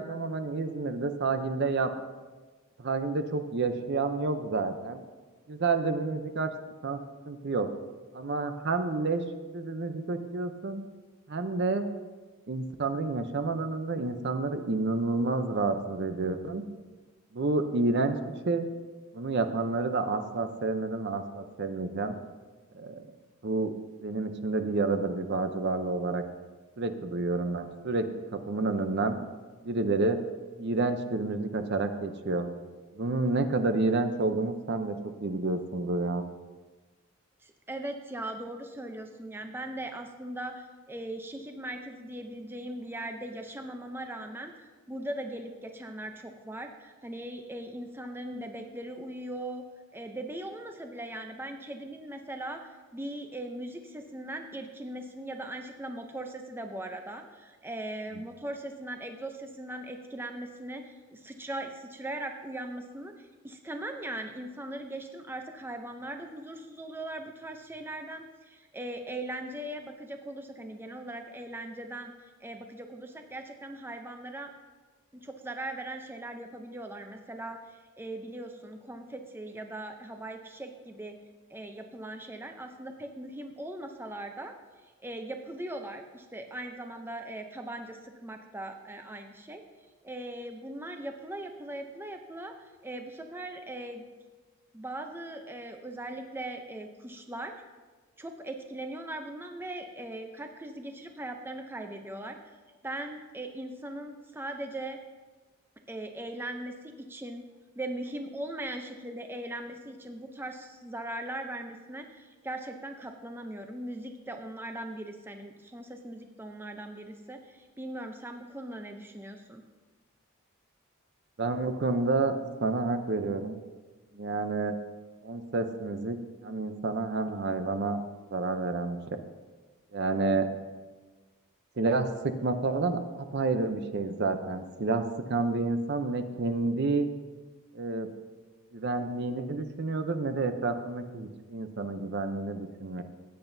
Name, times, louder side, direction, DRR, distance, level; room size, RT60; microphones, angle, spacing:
voice 1, 0.0-1.9 2.8-5.0 5.5-6.5 6.8-7.0 7.3-7.7 8.1-9.2 9.5-10.8 11.3-11.8 12.5-16.6 17.3-18.7 19.1-22.1 22.7-23.0 23.4-23.7 24.0-26.2 26.8-28.0 28.5-29.1 29.6-30.2 30.6-32.5 32.9-35.0 35.2-36.2 121.4-123.6 124.1-124.8 125.2-126.2 126.4-128.0 128.3-129.0 129.9-130.5 131.8-135.0 135.3-137.1 137.7-138.1 138.7-143.0, right 3 dB, 50° right, 9 dB, 0.6 m, -29 dB
voice 2, 37.4-49.6 49.9-72.1 72.4-74.5 75.1-81.2 81.5-84.5 84.8-89.6 90.0-94.1 94.7-97.6 98.2-102.4 102.8-105.0 105.9-107.4 107.8-119.6, right 1 dB, 10° right, 5 dB, 0.5 m, -39 dB
15.5 x 8.9 x 2.7 m, 1.3 s
head